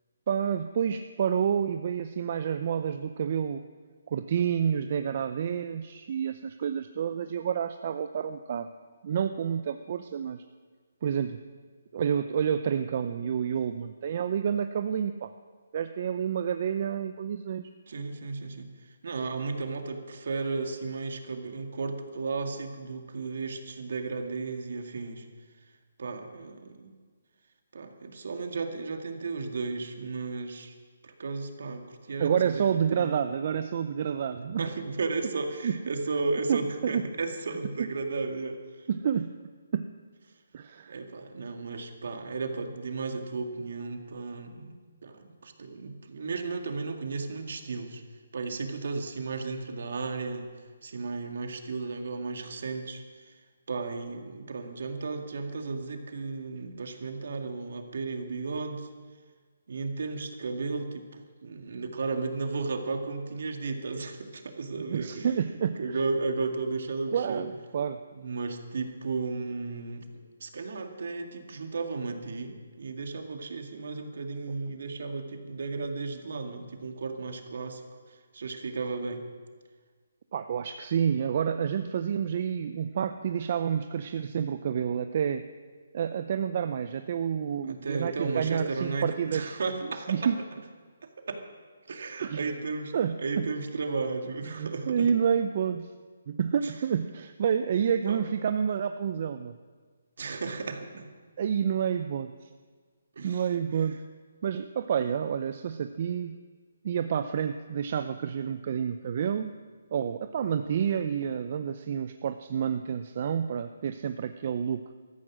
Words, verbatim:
Pá, depois parou e veio assim mais as modas do cabelo curtinhos, degradês e essas coisas todas, e agora acho que está a voltar um bocado. Não com muita força, mas, por exemplo, olha, o- olha o Trincão e o Yulman, tem ali ganda cabelinho, pá. O gajo tem ali uma gadelha em condições. Sim, sim, sim, sim. Não, há muita malta que prefere assim mais cabe- um corte clássico do que estes degradês e afins. Pá, eh, pá, eu pessoalmente já, te- já tentei os dois, mas por acaso, pá, curti era de Agora é só o saber também. degradado, agora é só o degradado. Agora é só, é só, é só, é só degradado, yeah. É pá, não, mas pá, era para pedir mais a tua opinião, pá, pá, gostei. Mesmo eu também não conheço muitos estilos, pá, e sei que tu estás assim mais dentro da área, assim mais, mais estilos agora mais recentes, pá, e pronto, já me estás, já me estás a dizer que para experimentar o a pera e o bigode, e em termos de cabelo, tipo, ainda claramente não vou rapar como tinhas dito, estás, a- estás a ver, que agora agora estou a deixá-lo crescer. Claro, claro. Mas tipo, hum, se calhar até tipo juntava-me a ti e deixava crescer assim mais um bocadinho e deixava tipo degradês de lado, mano. Tipo um corte mais clássico. Achas que ficava bem? Pá, eu acho que sim. Agora a gente fazíamos aí um pacto e deixávamos crescer sempre o cabelo, até, a- até não dar mais, até o Até, até o United ganhar Manchester cinco United. partidas. Sim, Aí temos, aí temos trabalho. aí não há hipótese. Bem, aí é que vamos Pá. ficar mesmo a Rapunzel, mano. Aí não há hipótese. Não há hipótese. Mas, opá, já, olha, se fosse a ti, ia para a frente, deixava crescer um bocadinho o cabelo, ou, epá, mantia, ia dando assim uns cortes de manutenção para ter sempre aquele look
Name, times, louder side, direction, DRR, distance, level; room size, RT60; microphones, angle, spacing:
voice 1, 0.3-3.6 4.1-8.7 9.0-10.4 11.0-11.4 11.9-15.3 15.7-17.7 32.2-34.7 35.6-35.7 36.5-37.0 37.8-37.9 38.9-39.3 39.7-39.9 40.5-41.0 64.8-65.8 67.1-68.0 80.3-85.4 85.9-89.5 90.1-90.4 92.2-92.4 92.9-93.4 94.5-95.9 96.3-99.5 101.4-102.3 103.2-104.0 104.4-106.4 106.8-109.5 109.9-114.8, right 8 dB, 40° right, 8 dB, 0.6 m, -29 dB
voice 2, 17.9-18.7 19.0-25.3 26.0-26.9 27.7-30.7 31.0-32.6 32.9-33.2 34.3-38.9 40.9-48.0 48.3-50.4 50.8-53.4 53.7-58.9 59.7-61.1 61.4-65.4 65.8-67.5 68.2-77.8 78.1-79.2 87.6-90.3 91.3-91.4 91.9-95.1 96.6-96.7 98.1-98.2 100.2-101.1 103.2-103.5 103.7-103.9, right 3 dB, 65° right, 4 dB, 2.1 m, -34 dB
15.0 x 13.5 x 6.2 m, 1.5 s
hypercardioid pair, 160°, 0 cm